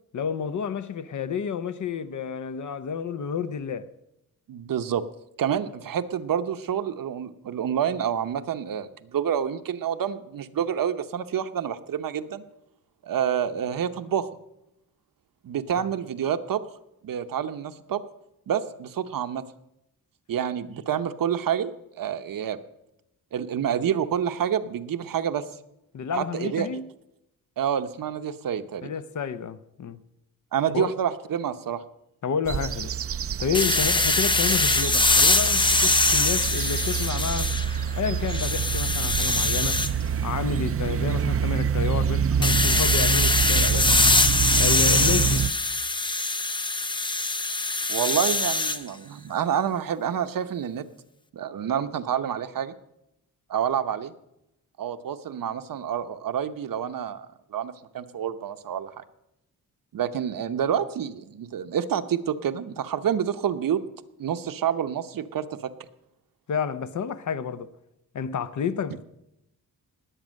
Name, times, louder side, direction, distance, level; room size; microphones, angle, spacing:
voice 1, 0.1-3.9 15.8-15.9 25.9-26.9 28.8-30.0 30.7-30.9 32.2-32.9 33.4-37.5 38.0-39.8 40.2-43.9 44.6-45.5 66.5-67.7 68.1-69.0, left 6 dB, 55° left, 0.7 m, -30 dB
voice 2, 4.5-5.0 5.4-12.4 13.0-14.3 15.4-16.6 17.0-18.0 18.5-19.4 20.3-21.7 22.0-22.6 23.3-25.4 26.1-26.7 27.6-28.9 30.5-31.8 47.9-50.8 51.3-52.7 53.5-54.1 54.8-57.3 57.5-59.0 59.9-63.8 64.2-65.7, right 9 dB, 65° right, 0.9 m, -28 dB
sound 1, 32.5-45.5, right 8 dB, 40° right, 0.5 m, -26 dB
sound 2, 33.5-37.8 38.2-39.9 42.4-48.8, left 2 dB, 15° left, 0.6 m, -23 dB
20.0 x 8.4 x 6.4 m
wide cardioid pair, 170°, 36 cm